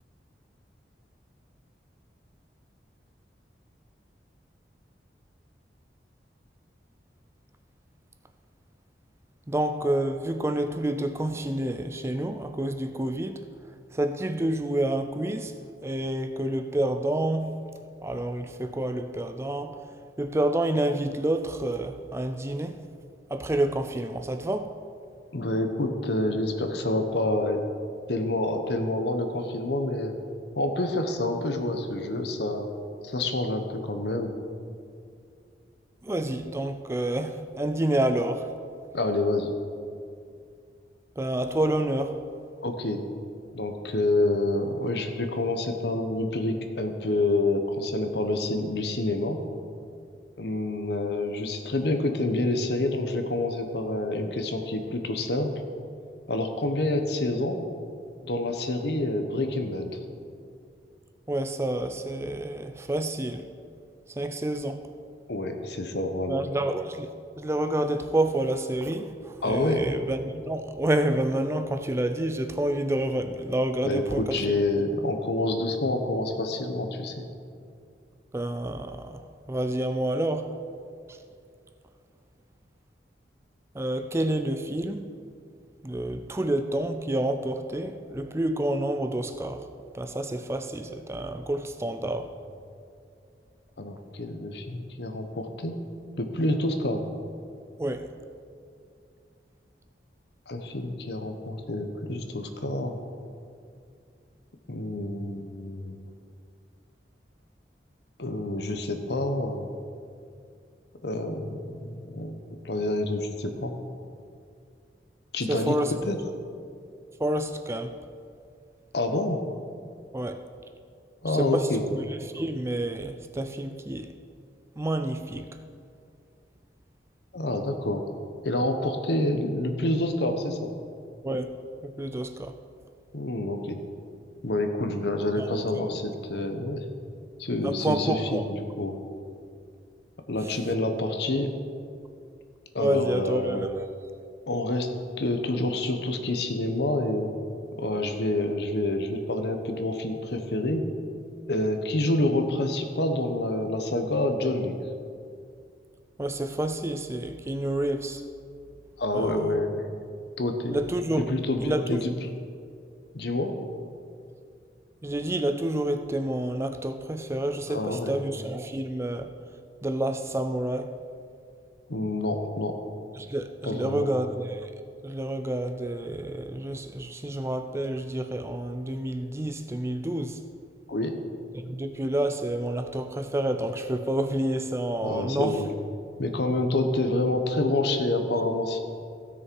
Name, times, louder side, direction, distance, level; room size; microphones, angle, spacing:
voice 1, 9.5-13.4 13.9-15.5 15.8-17.5 18.0-19.8 20.2-22.8 23.3-24.7 36.0-38.5 41.2-42.2 61.3-63.4 64.2-64.9 66.3-67.1 67.4-69.1 69.4-74.4 78.3-79.2 79.5-80.5 81.1-81.2 83.7-85.1 85.8-89.6 89.9-92.3 97.8-98.1 115.5-116.0 117.2-118.0 120.1-120.4 121.3-122.1 122.3-124.1 124.8-125.6 131.2-131.5 131.8-132.6 135.4-135.8 137.6-138.5 140.4-140.5 142.8-143.8 156.2-158.2 159.1-159.6 160.7-161.2 161.6-162.0 165.0-169.3 169.8-170.9 173.2-174.7 175.0-180.4 181.5-185.6, right 1 dB, 15° right, 0.4 m, -29 dB
voice 2, 25.3-27.6 28.1-30.1 30.5-32.7 33.0-34.3 38.9-39.5 42.6-43.0 43.5-49.4 50.4-55.5 56.3-57.6 58.2-60.0 65.3-66.4 69.4-69.8 73.8-77.3 93.8-95.8 96.2-97.0 100.5-103.0 104.7-106.0 108.2-109.7 111.0-112.4 112.6-113.7 115.3-116.2 118.9-119.4 121.2-121.9 127.3-128.0 128.4-130.7 133.1-133.8 134.4-136.8 137.4-139.0 140.3-141.5 142.7-143.7 144.5-144.9 145.2-147.3 147.8-150.8 151.5-154.7 159.0-159.9 160.4-160.8 161.2-162.1 163.1-163.6 167.7-168.1 171.9-172.8 173.6-174.1 180.9-181.2 185.0-185.7 186.2-188.8, left 2 dB, 70° left, 1.0 m, -27 dB
16.0 x 6.4 x 4.7 m
head